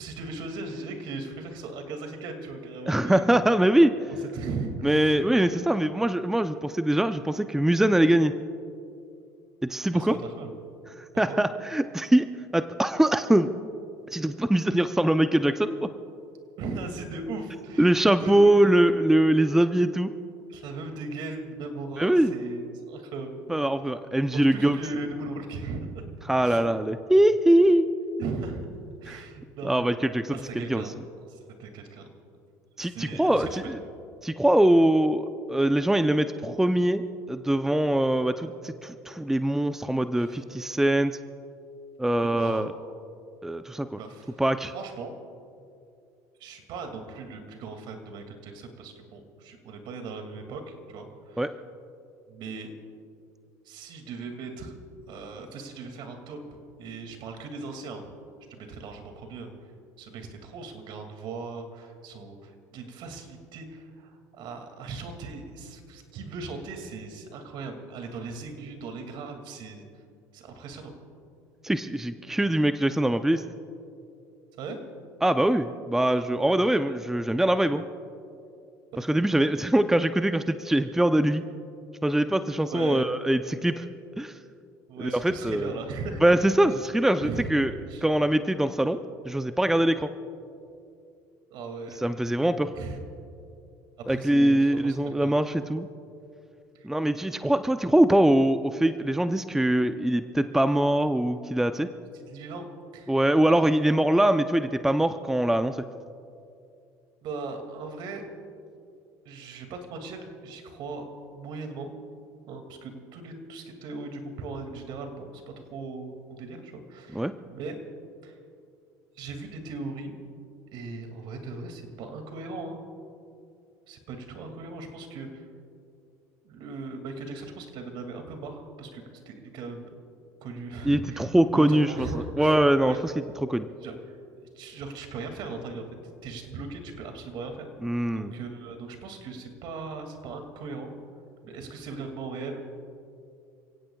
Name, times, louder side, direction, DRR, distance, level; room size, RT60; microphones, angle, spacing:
voice 1, 0.0-3.4 4.1-5.2 9.9-10.5 11.3-11.4 16.6-18.5 20.5-23.4 24.3-26.1 26.4-26.7 28.2-28.6 29.0-29.9 30.3-31.0 31.2-32.1 32.8-33.7 42.2-42.6 43.9-44.3 44.7-45.2 46.4-51.4 52.3-52.7 53.7-54.8 55.1-56.4 56.8-58.0 58.5-59.5 60.0-69.9 70.3-70.9 74.6-74.8 82.7-83.1 84.9-86.3 86.7-86.8 87.2-88.0 91.5-92.3 92.8-93.0 94.0-95.3 96.7-96.9 102.1-102.6 102.9-103.1 103.4-103.6 107.2-108.2 109.3-111.9 112.5-115.4 115.7-117.8 118.2-118.3 119.2-120.1 120.7-122.8 123.9-125.4 126.4-129.9 130.4-132.6 132.8-133.0 133.8-134.2 134.6-135.8 136.2-137.7 138.1-140.9 141.4-142.6, right 3 dB, 60° right, 5 dB, 2.4 m, -38 dB
voice 2, 2.9-3.9 4.8-8.3 9.6-10.2 11.0-13.5 14.1-15.9 17.8-20.1 22.0-22.3 23.5-24.8 26.3-27.9 29.1-29.2 29.6-30.9 32.8-33.8 34.2-37.0 37.3-41.2 42.0-42.7 43.4-44.0 44.4-44.7 51.4-51.5 71.6-73.4 75.2-77.8 79.0-81.4 82.0-83.9 84.2-84.3 85.0-85.7 86.2-87.7 88.0-90.1 92.0-92.7 94.1-95.9 96.8-101.9 103.1-105.8 117.1-117.3 130.8-133.1 133.4-133.7 137.8-138.3, right 1 dB, 5° right, 9 dB, 0.6 m, -23 dB
29.5 x 17.0 x 2.4 m, 2.5 s
hypercardioid pair, 80°, 9 cm